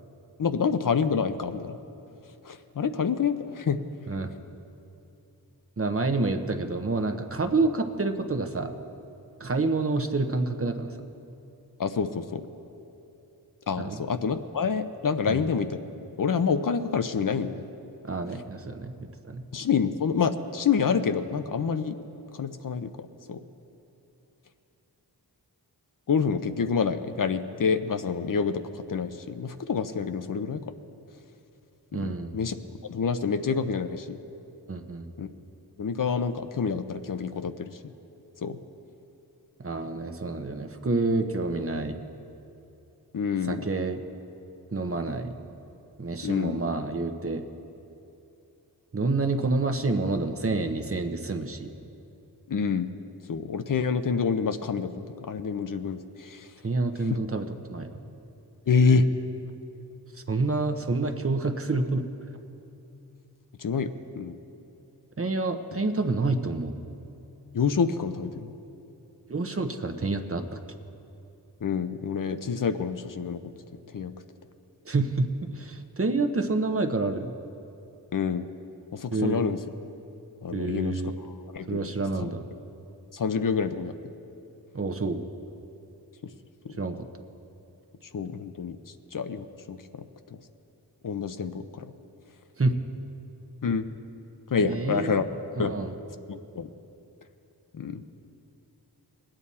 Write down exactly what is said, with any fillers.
なんかなんか足りんくないかみたいな。あれ足りんくねうん。だから前にも言ったけど、もうなんか株を買ってることがさ、買い物をしてる感覚だからさ。あ、そうそうそう。あ、そう。あとなんか前、なんか ライン でも言った。俺あんまお金かかる趣味ないんよ。ああね、そうね、言ってたね。趣味もその、まあ趣味あるけど、なんかあんまり金使わないというか、そう。ゴルフも結局まだやり行って、まあその用具とか買ってないし、まあ、服とか好きだけどそれぐらいかな。うん。飯も友達とめっちゃ行くわけじゃないし、うんうん。うん、飲み会はなんか興味なかったら基本的に断ってるし、そう。ああね、そうなんだよね。服興味ない、うん、酒飲まない、飯もまあ言うて、どんなに好ましいものでもせんえんにせんえんで済むし。うん、そう。俺天屋の天丼でマジ神だと思った。あれでも十分です。天屋の天丼食べたことないな。ええー、そんなそんな驚愕するほど。めっちゃうまいよ。うん。天屋天屋多分ないと思う。幼少期から食べてる。幼少期から天屋ってあったっけ？うん、俺小さい頃の写真が残ってて天屋食ってた。天屋ってそんな前からある？うん、浅草にあるんですよ。えー、あの家の近く。えー、それは知らなんだ。さんじゅうびょうぐらいのところにある。ああ、そう。そうそうそう。知らんかった。超本当にちっちゃい幼少期から食ってます。同じ店舗から。うん。まあいいや、話しろ。うん。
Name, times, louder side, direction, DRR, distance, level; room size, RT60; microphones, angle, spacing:
voice 1, 0.4-1.8 2.4-3.8 11.8-12.4 13.7-15.8 16.2-17.6 19.5-22.0 22.3-23.4 26.1-30.6 31.9-32.5 32.9-34.2 35.2-35.3 35.8-37.8 38.4-38.6 43.1-43.6 46.2-46.6 52.5-52.9 53.3-56.5 58.7-59.1 63.6-63.9 64.2-64.4 67.5-68.5 71.6-73.4 73.9-74.1 78.1-78.5 78.9-79.6 80.4-81.0 81.5-81.8 82.2-82.3 83.1-83.9 86.6-86.7 88.1-88.8 89.1-89.8 91.0-91.9 93.6-93.9 94.5-95.2 95.6-95.7 96.3-96.7 97.7-98.0, left 6 dB, 55° left, 9 dB, 0.7 m, -27 dB
voice 2, 5.8-8.7 9.4-11.1 13.8-14.0 15.3-15.4 18.0-19.4 31.9-32.4 34.7-35.1 39.6-42.0 43.4-44.0 44.7-45.3 46.0-47.5 48.9-51.7 56.6-58.0 60.1-62.0 65.2-66.8 69.3-70.6 74.9-77.3 79.1-79.5 80.5-81.2 81.7-82.5 84.7-85.2 86.8-87.1 92.6-92.8 94.6-95.2 95.6-95.9, right 3 dB, 35° right, 6 dB, 0.9 m, -28 dB
20.5 x 9.0 x 4.2 m, 2.8 s
cardioid pair, 50°, 40 cm